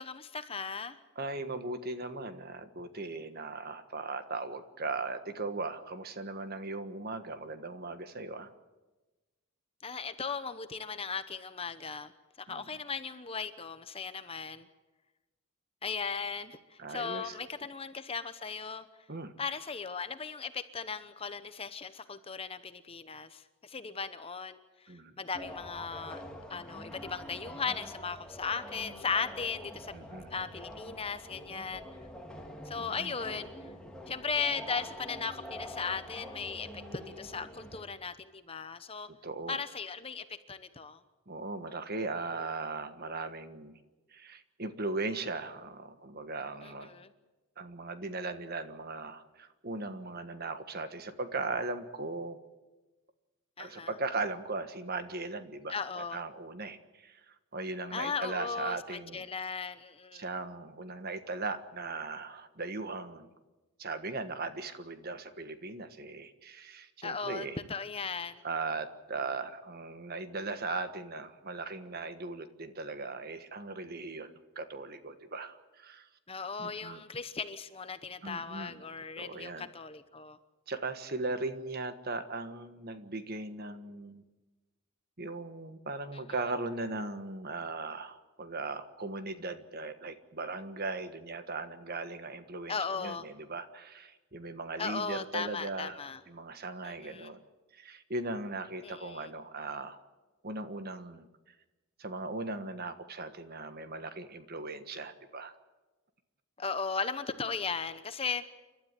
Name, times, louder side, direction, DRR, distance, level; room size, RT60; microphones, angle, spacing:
voice 1, 0.0-1.0 9.8-12.1 12.4-14.7 15.8-18.9 19.4-26.2 26.5-30.1 30.3-31.8 32.6-33.5 34.1-39.1 39.5-41.0 46.6-47.1 53.6-53.9 55.7-56.2 57.9-60.2 67.0-68.4 76.3-80.4 92.7-93.2 94.8-96.2 96.8-97.3 98.8-99.3 106.6-108.4, left 5 dB, 25° left, 11 dB, 0.9 m, -37 dB
voice 2, 1.1-8.5 12.5-12.6 16.8-17.4 19.1-19.3 24.9-25.1 29.9-30.3 32.8-33.2 39.1-39.6 41.3-43.8 44.1-46.9 47.6-52.4 53.6-59.3 60.1-63.3 63.8-67.6 68.4-76.1 76.6-77.0 78.2-78.8 79.2-79.7 80.7-84.2 85.2-96.0 96.3-97.4 97.7-100.0 100.4-101.3 102.0-105.5, right 3 dB, 45° right, 9 dB, 1.4 m, -38 dB
sound 1, 25.3-37.8, equal, 5° left, 2.3 m, -46 dB
29.0 x 12.5 x 9.1 m, 1.2 s
head